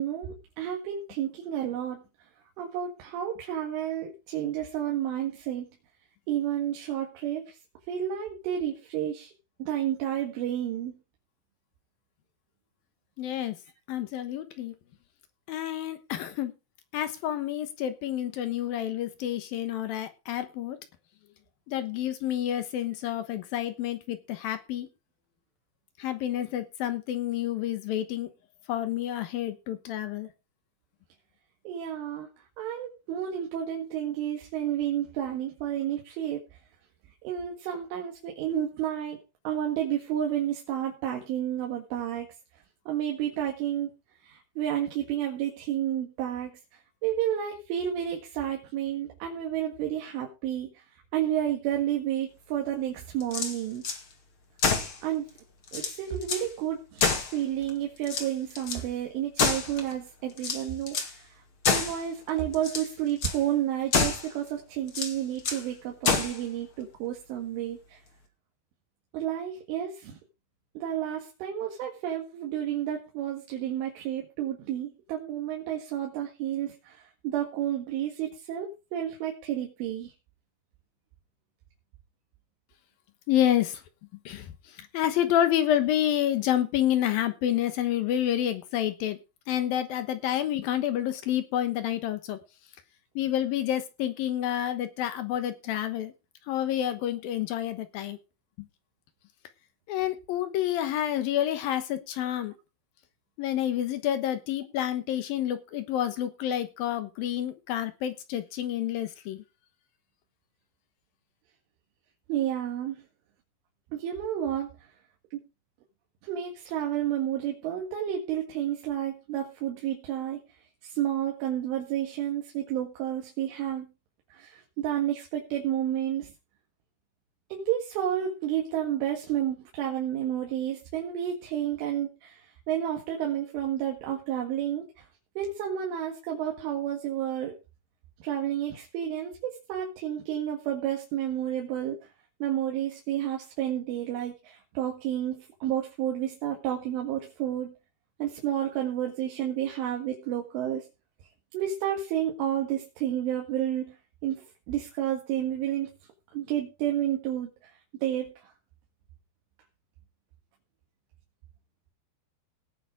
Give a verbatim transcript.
No, I have been thinking a lot about how travel changes our mindset. Even short trips feel like they refresh the entire brain. Yes, absolutely. And as for me, stepping into a new railway station or a airport, that gives me a sense of excitement with the happy happiness that something new is waiting for me ahead to travel. Yeah, and more important thing is when we're planning for any trip, in sometimes we in night or one day before when we start packing our bags or maybe packing we and keeping everything in bags, we will like feel very excitement and we will very happy and we are eagerly wait for the next morning and it's a very good feeling if you're going somewhere in a childhood as everyone know I was unable to sleep whole night just because of thinking we need to wake up early, we need to go somewhere. Like yes, the last time also I felt during that was during my trip to Ooty. The moment I saw the hills, the cool breeze itself felt like therapy. Yes, as you told, we will be jumping in happiness and we'll be very excited. And that at the time we can't able to sleep or in the night also. We will be just thinking uh, the tra- about the travel, how we are going to enjoy at the time. And Ooty ha- really has a charm. When I visited the tea plantation, look it was look like a green carpet stretching endlessly. Yeah, you know what makes travel memorable? The little things like the food we try, small conversations with locals we have, the unexpected moments. And these all give the best mem- travel memories when we think and when after coming from that of traveling, when someone asks about how was your traveling experience, we start thinking of our best memorable memories we have spent there, like talking f- about food. We start talking about food and small conversation we have with locals. We start saying all these things. We will inf- discuss them. We will inf- get them into depth.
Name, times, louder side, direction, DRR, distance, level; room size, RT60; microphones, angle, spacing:
voice 1, 0.0-2.0 2.6-5.7 6.3-7.6 7.9-9.3 9.6-10.9 31.7-32.3 32.6-36.4 37.2-39.2 39.5-42.3 42.9-43.9 44.2-50.7 51.1-53.8 55.0-55.3 55.7-61.3 61.7-68.0 69.1-70.2 70.8-80.1 112.3-113.0 113.9-114.7 116.2-120.4 120.8-123.9 124.3-126.3 127.5-135.1 135.4-137.6 138.2-142.1 142.4-147.7 148.2-150.9 151.5-154.0 154.2-155.9 156.3-157.7 158.0-158.3, right 11 dB, 90° right, 1 dB, 4.3 m, -31 dB
voice 2, 13.2-13.6 13.9-14.7 15.5-16.5 16.9-20.8 21.7-24.9 26.0-28.3 28.7-30.3 83.3-83.8 84.3-84.5 84.8-89.2 89.5-92.4 93.2-96.1 96.5-98.2 98.6-98.7 99.9-102.5 103.4-109.4, left 11 dB, 70° left, 10 dB, 2.4 m, -29 dB
sound 1, 53.2-54.0 54.6-55.0 55.4-55.5 55.7-56.5 57.0-57.7 58.0-58.8 59.4-59.9 60.4-61.2 61.6-62.0 62.5-62.9 63.2-63.4 63.9-64.3 64.9-65.7 66.0-66.4, left 5 dB, 40° left, 2.1 m, -28 dB
18.0 x 6.8 x 5.0 m, 0.29 s
omnidirectional pair, 5.4 m